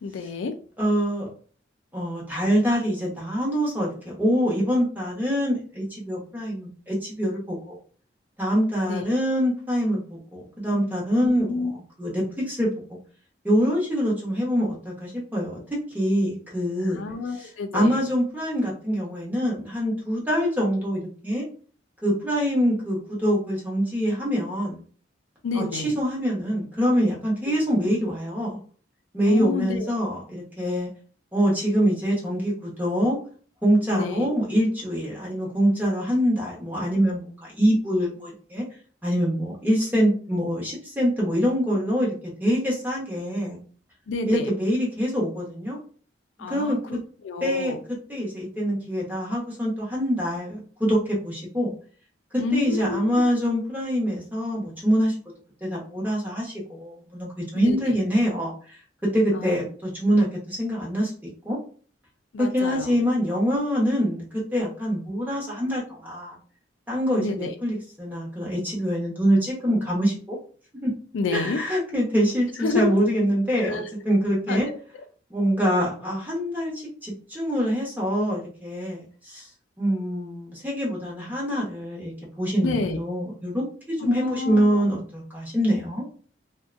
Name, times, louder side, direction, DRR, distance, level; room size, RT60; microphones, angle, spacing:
voice 1, 0.0-0.6 8.8-9.1 11.2-11.7 16.8-18.0 25.4-25.9 27.5-27.6 29.2-30.0 33.9-34.3 44.1-44.5 46.4-47.8 52.4-53.2 57.5-58.0 59.3-59.6 62.3-63.0 67.1-67.6 71.1-71.6 72.6-73.0 73.5-74.0 74.5-74.8 82.6-83.0 84.0-84.8, left 3 dB, 90° left, 7 dB, 0.4 m, -30 dB
voice 2, 0.8-1.3 1.9-7.8 8.4-13.0 13.4-17.0 17.4-21.4 22.0-24.8 25.5-28.6 29.1-30.9 31.3-33.2 33.6-38.6 39.0-42.1 42.4-43.6 44.3-45.8 46.5-46.8 47.4-47.7 48.1-51.7 52.5-55.1 55.6-58.5 59.0-61.1 61.4-61.6 62.4-64.2 64.5-66.4 66.9-70.4 70.8-70.9 71.3-74.7 75.3-79.5 79.8-82.1 82.4-86.0, equal, 10° right, -4 dB, 0.8 m, -25 dB
2.6 x 2.2 x 2.4 m, 0.43 s
head